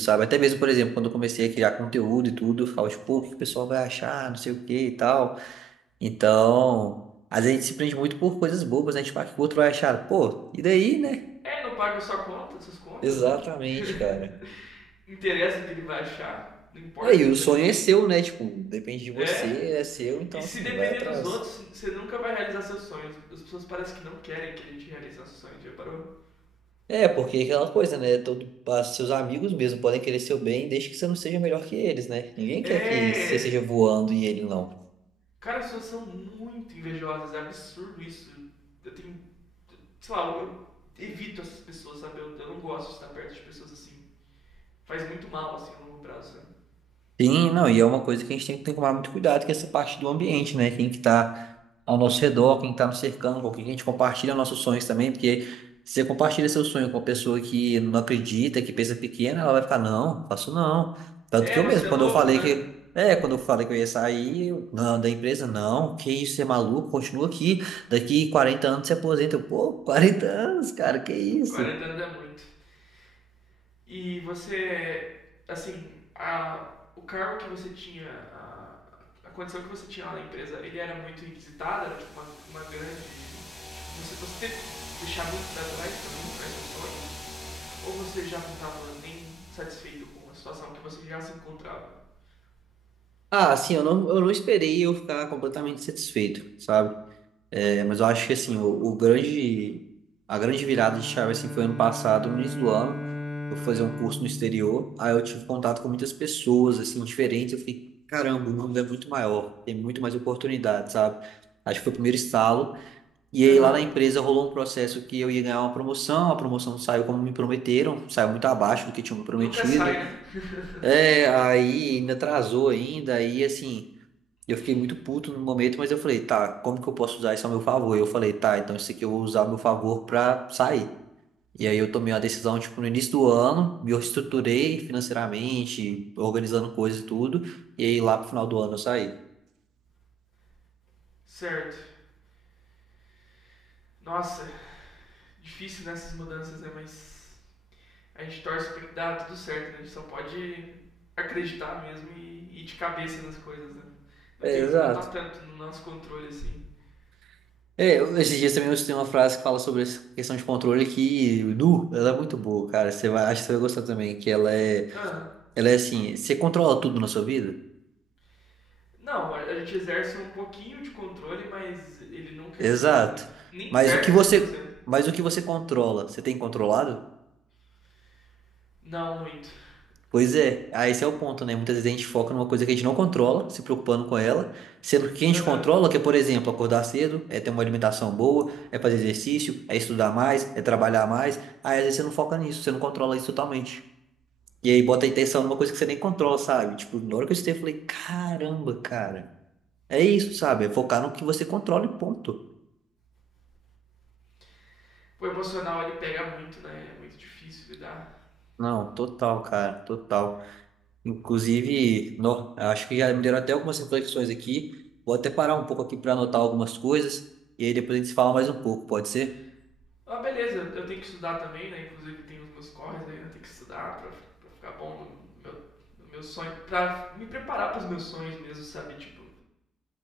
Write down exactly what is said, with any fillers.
sabe? Até mesmo, por exemplo, quando eu comecei a criar conteúdo e tudo, eu ficava tipo, pô, o que o pessoal vai achar, não sei o que e tal. Então, às vezes a gente se prende muito por coisas bobas, né? Tipo, ah, o que o outro vai achar? Pô, e daí, né? É, não paga sua conta, suas contas. Exatamente, cara. Não interessa o que ele vai achar. Não importa Aí, o o que sonho é seu, né? Tipo, depende de É. você, é seu, então E se assim, vai depender dos atrás. outros, você nunca vai realizar seus sonhos. As pessoas parecem que não querem que a gente realize nossos sonhos, já parou? É, porque é aquela coisa, né? Todo, os seus amigos mesmo podem querer seu bem, desde que você não seja melhor que eles, né? Ninguém quer que você seja É. voando e ele não. Cara, as pessoas são muito invejosas, é absurdo isso. Eu tenho. Sei lá, eu evito essas pessoas, sabe? Eu, eu não gosto de estar perto de pessoas assim. Faz muito mal, assim, no longo prazo, sabe? Sim, não, e é uma coisa que a gente tem que tomar muito cuidado, que é essa parte do ambiente, né? Quem que tá ao nosso redor, quem tá nos cercando, com quem a gente compartilha nossos sonhos também, porque se você compartilha seu sonho com uma pessoa que não acredita, que pensa pequena, ela vai ficar, não, faço não. Tanto que É, eu você mesmo, é quando eu louco, falei né? que, é, quando eu falei que eu ia sair eu- não, da empresa, não, que isso, você é maluco, continua aqui, daqui quarenta anos você aposenta. Eu, pô, quarenta anos, cara, que isso? quarenta anos é muito. E você, assim, a, o cargo que você tinha, a, a condição que você tinha lá na empresa, ele era muito requisitada, era tipo uma, uma grande. Tipo, você, você teve que deixar muito pra trás também para esses sonhos? Ou você já não estava nem satisfeito com a situação que você já se encontrava? Ah, assim, eu não, eu não esperei eu ficar completamente satisfeito, sabe? É, mas eu acho que, assim, o, o grande, a grande virada de chave, assim, foi ano passado, no início do ano, eu fui fazer um curso no exterior, aí eu tive contato com muitas pessoas, assim, diferentes, eu fiquei, caramba, o mundo é muito maior, tem muito mais oportunidade, sabe? Acho que foi o primeiro estalo, e aí lá na Aham. empresa rolou um processo que eu ia ganhar uma promoção, a promoção não saiu como me prometeram, saiu muito abaixo do que tinham me Nunca sai, prometido, né? é, aí ainda atrasou ainda, aí assim, eu fiquei muito puto no momento, mas eu falei, tá, como que eu posso usar isso ao meu favor? Eu falei, tá, então isso aqui eu vou usar ao meu favor pra sair. E aí eu tomei uma decisão, tipo, no início do ano, me reestruturei financeiramente, organizando coisas e tudo, e aí lá pro final do ano eu saí. Certo. Nossa, difícil nessas mudanças, né? Mas a gente torce pra que dá tudo certo, né? A gente só pode acreditar mesmo e ir de cabeça nas coisas, né? Não É, tem, não tá exato. tanto no nosso controle assim. É, eu- esses dias também eu tenho uma frase que fala sobre essa questão de controle que, nu, ela é muito boa, cara, você vai, acho que você vai gostar também, que ela é, Ah, ela é assim, você controla tudo na sua vida? não, a gente exerce um pouquinho de controle, mas ele nunca Exato. está nem Mas o que perto de cem por você, cento. mas o que você controla, você tem controlado? Não muito. Pois é, aí esse é o ponto, né? Muitas vezes a gente foca numa coisa que a gente não controla, se preocupando com ela, sendo que quem a gente Aham. controla, que é, por exemplo, acordar cedo, é ter uma alimentação boa, é fazer exercício, é estudar mais, é trabalhar mais. Aí às vezes você não foca nisso, você não controla isso totalmente. E aí bota a intenção numa coisa que você nem controla, sabe? Tipo, na hora que eu estudei, eu falei, caramba, cara. É isso, sabe? É focar no que você controla e ponto. O emocional ele pega muito, né? É muito difícil lidar. Não, total, cara, total. Inclusive, no, acho que já me deram até algumas reflexões aqui. Vou até parar um pouco aqui para anotar algumas coisas e aí depois a gente se fala mais um pouco, pode ser? Ah, beleza, eu tenho que estudar também, né? Inclusive tem os meus corres aí, eu tenho que estudar pra, pra ficar bom no meu, no meu sonho, pra me preparar pros meus sonhos mesmo, sabe? Tipo,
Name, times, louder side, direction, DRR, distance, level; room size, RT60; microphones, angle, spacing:
voice 1, 0.0-5.7 6.0-7.0 7.3-11.2 13.0-14.3 17.0-21.3 26.9-34.7 47.2-51.5 51.9-60.9 61.3-62.6 63.0-71.7 93.3-96.9 97.5-99.8 100.3-103.0 103.5-107.8 108.1-111.4 111.7-112.9 113.3-119.9 120.8-123.8 124.5-130.9 131.6-139.1 154.4-155.0 157.8-165.0 165.6-167.5 172.6-173.3 173.7-174.4 174.9-177.0 180.1-193.8 194.6-199.3 199.9-202.4 208.6-210.6 211.0-214.7 215.1-217.2 217.6-219.3, right 9 dB, 80° right, 12 dB, 0.3 m, -24 dB
voice 2, 11.4-16.5 16.7-17.9 19.1-19.5 19.9-26.0 32.6-33.5 35.4-38.4 38.8-39.2 39.7-40.5 41.0-44.0 44.9-46.5 61.4-62.5 71.5-73.1 73.9-75.0 75.5-76.6 77.1-78.8 79.3-83.4 83.9-84.7 85.0-91.9 113.4-113.8 119.4-120.9 124.6-124.8 141.3-141.9 143.4-143.6 144.0-147.3 147.8-150.7 151.2-156.6 164.9-165.2 169.0-173.2 173.5-174.2 174.5-174.6 178.8-179.8 185.3-185.7 204.4-208.1 220.1-225.6 226.0-229.4, left 1 dB, 75° left, -2 dB, 1.9 m, -35 dB
sound 1, 81.7-90.4, left 1 dB, 35° left, 1.5 m, -42 dB
Bowed string instrument, 100.6-105.8, left 2 dB, ahead, 0.6 m, -36 dB
7.7 x 3.6 x 4.6 m, 0.85 s
supercardioid pair, 50°, 0 cm